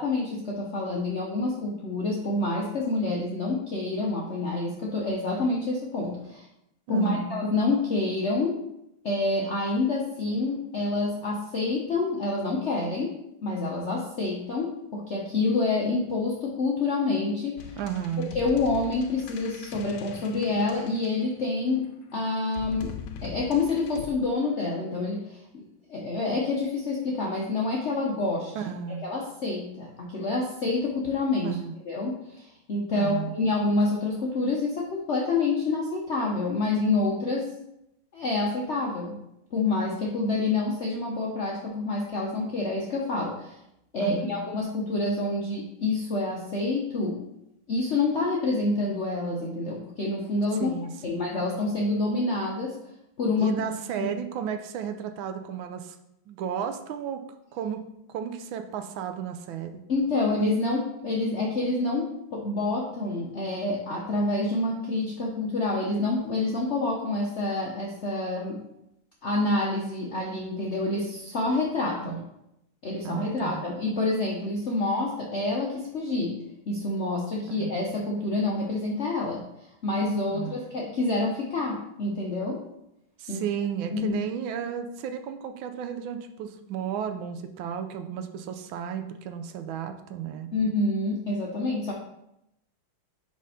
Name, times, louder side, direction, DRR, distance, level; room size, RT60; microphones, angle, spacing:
voice 1, 0.0-6.5 6.9-8.6 9.0-13.1 13.4-17.8 18.3-21.9 22.1-22.9 23.2-28.6 29.0-31.6 31.9-37.5 38.1-39.2 39.5-43.6 43.9-47.2 47.7-50.7 51.0-52.8 53.2-53.5 54.0-54.1 59.9-68.6 69.2-72.2 72.8-76.4 76.7-79.4 79.8-82.6 83.3-83.4 83.9-84.2 90.5-91.9, left 2 dB, 65° left, -3 dB, 0.7 m, -27 dB
voice 2, 6.9-7.4 17.8-18.4 28.5-29.0 31.4-31.7 32.9-33.4 44.0-44.4 50.6-51.2 53.4-56.0 56.3-57.2 57.5-57.8 58.1-59.8 72.0-72.2 73.0-73.7 77.6-77.7 80.3-80.6 83.2-90.5, right 8 dB, 75° right, 7 dB, 1.3 m, -33 dB
sound 1, 17.6-21.6 22.5-24.1, left 7 dB, 85° left, 1.5 m, -42 dB
5.3 x 4.2 x 4.8 m, 0.82 s
omnidirectional pair, 2.3 m